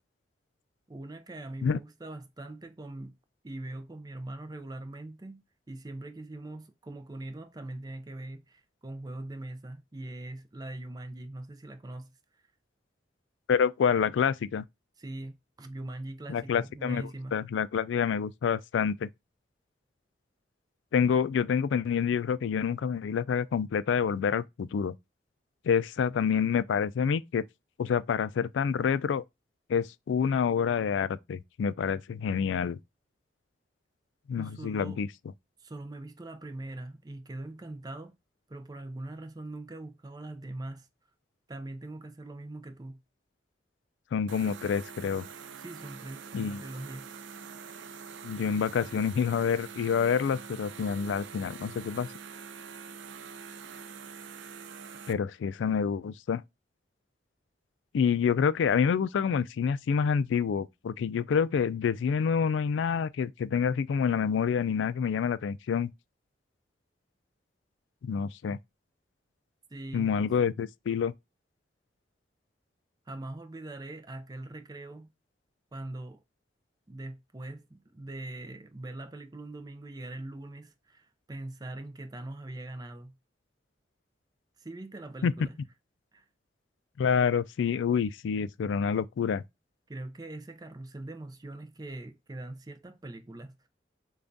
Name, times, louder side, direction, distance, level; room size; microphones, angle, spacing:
voice 1, 0.9-3.1 3.4-5.4 5.7-12.4 15.0-17.4 34.4-35.0 35.6-38.1 38.5-40.9 41.5-43.0 45.6-47.1 69.7-70.2 73.1-75.1 75.7-76.2 76.9-83.1 84.6-85.6 86.1-86.2 89.9-93.7, right 2 dB, 20° right, 0.5 m, -42 dB
voice 2, 13.5-14.6 16.3-19.1 20.9-24.9 25.6-27.4 27.8-29.2 29.7-32.8 34.3-35.1 44.1-45.2 46.3-46.6 48.2-52.1 55.1-56.4 57.9-65.9 68.0-68.6 69.9-71.1 85.2-85.3 87.0-89.4, left 6 dB, 90° left, 0.3 m, -27 dB
sound 1, 44.3-55.1, right 6 dB, 90° right, 0.4 m, -45 dB
6.8 x 2.3 x 2.6 m
head